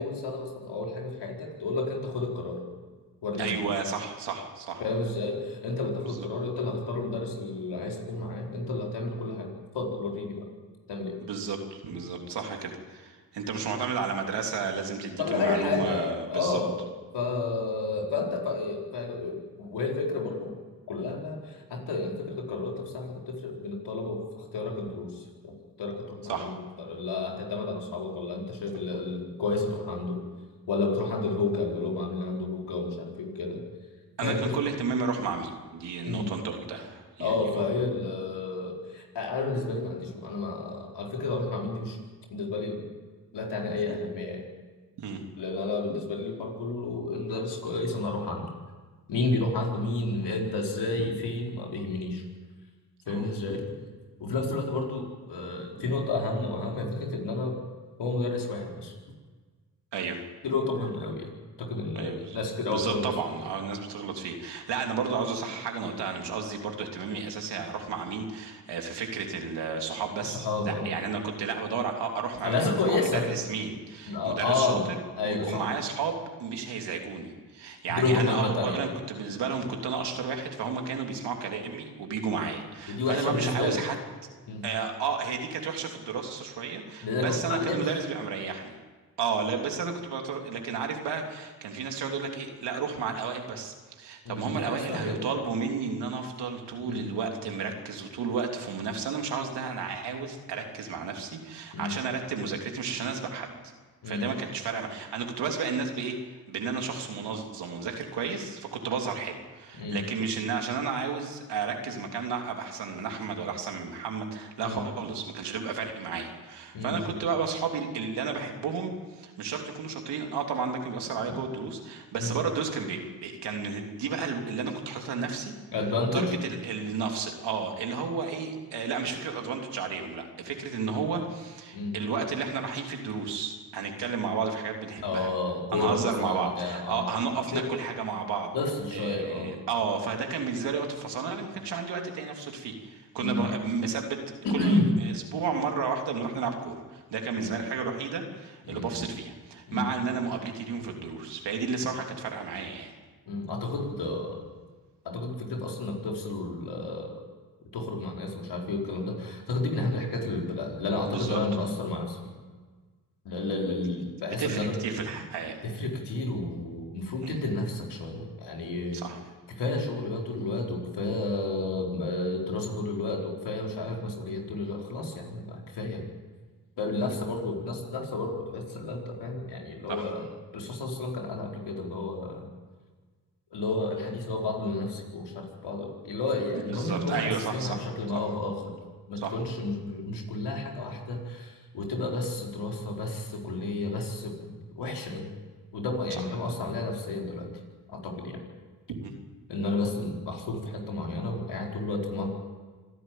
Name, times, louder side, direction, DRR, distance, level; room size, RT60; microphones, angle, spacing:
voice 1, 0.0-2.6 3.2-3.6 4.8-10.5 10.9-11.2 15.2-16.8 17.1-20.6 20.9-30.2 30.7-33.6 34.2-34.6 36.0-36.3 37.2-42.0 42.3-42.9 43.3-44.5 45.4-48.5 49.1-52.2 53.1-53.6 54.2-57.6 58.0-58.9 60.4-61.3 61.6-63.1 70.2-70.9 72.4-73.3 74.1-74.9 75.2-75.6 77.9-78.9 82.9-83.8 84.5-84.6 87.0-87.9 94.2-95.2 96.8-97.0 101.7-102.0 104.0-104.3 109.7-110.0 114.6-114.8 116.7-117.0 122.2-122.4 125.7-126.3 131.7-132.0 135.0-137.1 137.5-137.7 138.5-139.6 143.2-143.5 144.4-144.9 147.3-147.5 148.6-148.9 149.7-149.9 153.3-154.4 155.0-157.2 157.7-162.4 163.2-164.8 165.6-169.0 169.6-176.0 176.8-180.2 180.5-182.5 183.5-188.7 189.1-195.3 195.7-197.5 197.9-198.4 199.5-202.3, left 3 dB, 75° left, 0 dB, 4.6 m, -31 dB
voice 2, 3.4-4.8 6.0-6.3 11.2-16.6 26.3-26.5 34.2-37.7 43.9-44.0 45.0-45.2 51.0-51.1 53.1-53.3 59.9-60.2 61.9-74.8 75.2-83.9 84.6-88.8 89.2-103.5 104.0-106.2 106.5-125.5 126.1-135.3 135.7-138.5 138.9-144.2 144.5-152.9 161.0-161.4 164.4-165.6 167.2-167.4 168.9-169.2 179.9-180.1 186.5-187.8 188.1-188.2 189.2-189.3 198.9-199.1, right 5 dB, 80° right, 3 dB, 3.2 m, -32 dB
25.5 x 11.0 x 9.3 m, 1.4 s
supercardioid pair, 50°, 41 cm